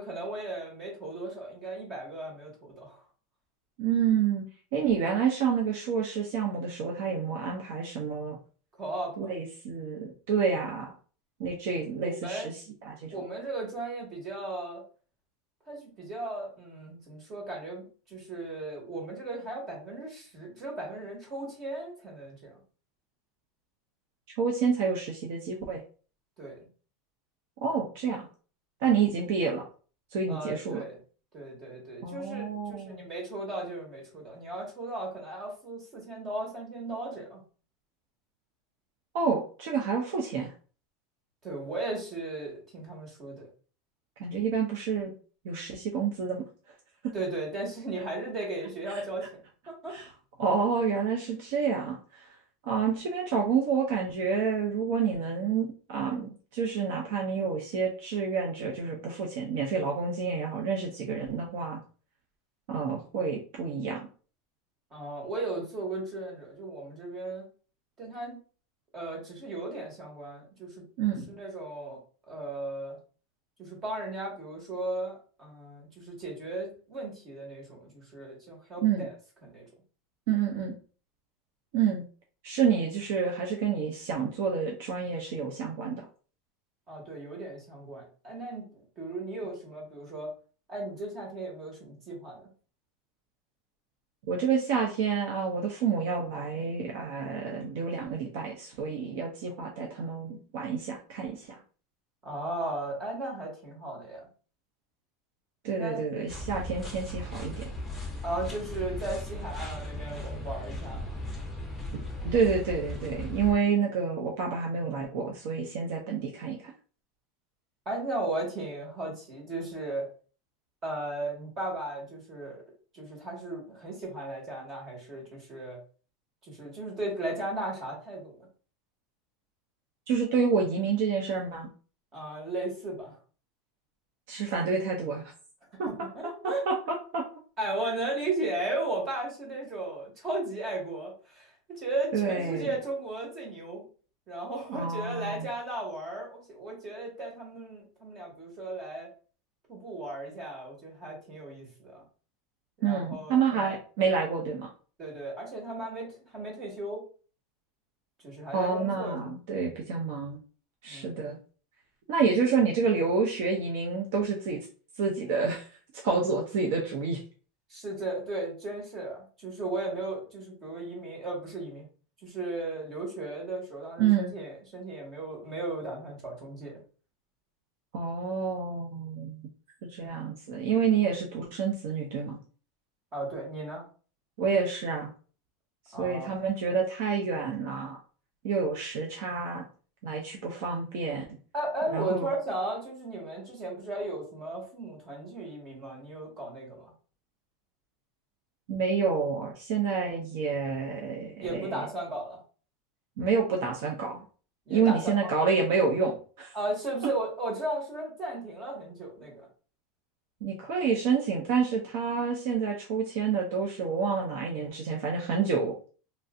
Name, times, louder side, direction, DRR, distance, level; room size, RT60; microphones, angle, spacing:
voice 1, 0.0-3.0 8.8-9.3 12.0-12.5 13.1-14.8 15.7-22.6 26.4-26.7 30.3-31.0 31.3-37.4 41.4-43.4 47.1-49.3 49.7-50.0 64.9-67.5 68.0-68.4 68.9-70.8 71.3-72.0 72.3-73.0 73.6-79.1 79.4-79.6 86.9-90.3 90.7-92.5 102.2-104.3 105.8-106.0 108.2-111.1 117.8-120.1 120.8-122.6 122.9-125.8 126.4-128.4 132.1-133.2 135.7-136.6 137.6-143.8 144.3-149.1 149.7-152.0 152.8-153.8 155.0-157.0 158.2-159.3 160.8-161.2 167.7-171.8 172.2-176.8 183.1-183.8 185.9-186.3 191.5-196.9 201.4-202.4 204.7-205.3 206.5-209.5, right 2 dB, 30° right, -2 dB, 1.5 m, -36 dB
voice 2, 3.8-8.4 9.2-10.9 11.4-13.2 24.4-25.8 27.6-28.3 28.8-29.6 30.1-30.8 32.0-33.1 39.1-40.5 44.2-45.1 45.4-46.4 47.0-47.1 49.9-50.1 50.4-52.4 52.7-61.8 62.7-64.0 71.0-71.3 78.8-79.1 80.3-80.7 81.7-82.0 82.4-86.1 94.3-101.6 105.6-107.7 112.2-116.7 130.1-131.7 134.3-135.3 135.8-137.3 142.1-142.8 144.7-145.5 152.8-154.7 158.5-160.4 160.8-161.4 162.1-164.7 165.0-165.7 166.0-167.2 174.0-174.3 177.9-179.4 179.8-182.4 184.4-185.1 186.0-188.0 188.4-189.7 190.0-191.2 191.9-192.3 198.7-201.8 203.2-204.2 204.7-206.5 210.4-215.7, right 6 dB, 70° right, 0 dB, 0.6 m, -29 dB
sound 1, 106.3-113.5, left 1 dB, 5° left, 0.9 m, -37 dB
3.2 x 2.6 x 2.4 m, 0.39 s
supercardioid pair, 155°, 0 cm